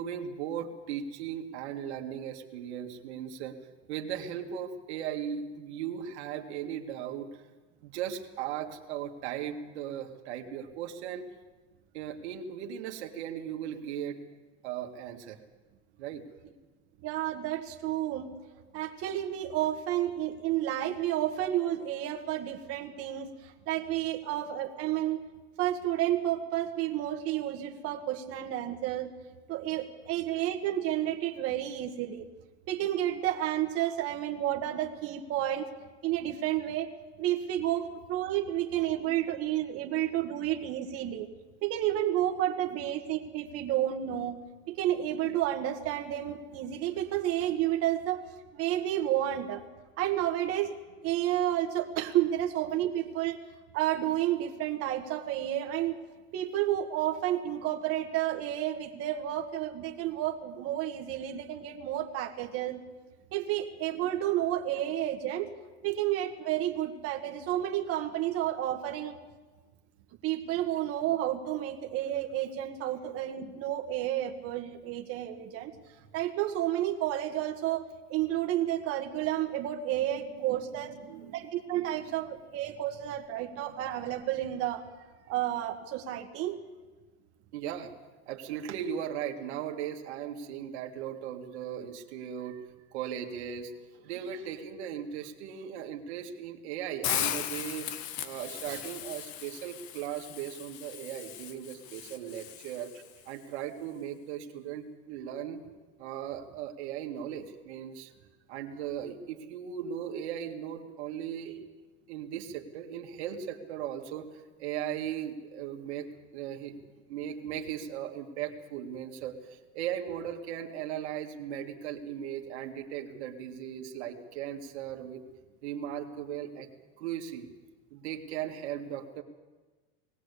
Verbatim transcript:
improving both teaching and learning experience means uh, with the help of A I, you have any doubt, just ask or type the type your question. Uh, in within a second, you will get uh, answer, right? Yeah, that's true. Actually, we often in in life we often use A I for different things. Like we, uh, I mean, for student purpose, we mostly use it for question and answers. To A I can generate it very easily. We can get the answers. I mean, what are the key points in a different way. If we go through it, we can able to is able to do it easily. We can even go for the basics if we don't know. We can able to understand them easily because A I give it us the way we want. And nowadays A I also there are so many people are doing different types of A I, and people who often incorporate the A I with their work, they can work more easily. They can get more packages. If we able to know A I agents, we can get very good packages. So many companies are offering people who know how to make A I agents, how to uh, know A I ap- A I agents. Right now, so many college also including their curriculum about A I courses. Like different types of A I courses are right now are available in the uh, society. Yeah, absolutely. You are right. Nowadays, I am seeing that lot of the institute, colleges, they were taking the interesting uh, interest in A I, and they uh, starting a special class based on the A I, giving a special lecture and try to make the student learn uh, uh, A I knowledge means. And the, if you know A I not only in this sector, in health sector also AI uh, make uh, he- make make his uh, impactful means uh, AI model can analyze medical image and detect the disease like cancer with remarkable accuracy. They can help doctor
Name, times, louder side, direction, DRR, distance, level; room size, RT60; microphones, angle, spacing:
voice 1, 0.0-3.6 3.9-7.4 7.8-11.3 11.9-14.2 14.6-15.4 16.0-16.2 81.0-81.4 83.7-83.8 87.5-87.9 88.3-92.6 92.9-93.7 94.0-97.9 98.2-102.9 103.3-105.6 106.0-108.1 108.5-111.6 112.1-114.3 114.6-116.8 117.1-125.2 125.6-126.7 127.0-127.5 127.9-129.2, right 9 dB, 85° right, 3 dB, 2.2 m, -37 dB
voice 2, 17.0-18.3 18.7-25.2 25.6-29.1 29.5-32.3 32.7-35.7 36.0-36.9 37.2-41.3 41.6-44.4 44.7-48.2 48.5-49.6 50.0-50.7 51.0-53.4 53.7-56.0 56.3-62.8 63.3-65.5 65.8-69.2 70.2-75.7 76.1-81.0 81.3-84.9 85.3-86.6, right 12 dB, 45° right, 2 dB, 1.7 m, -31 dB
Hiss, 97.0-103.1, left 11 dB, 75° left, 1.5 m, -37 dB
20.0 x 17.0 x 8.4 m, 1.3 s
supercardioid pair, 140°, 33 cm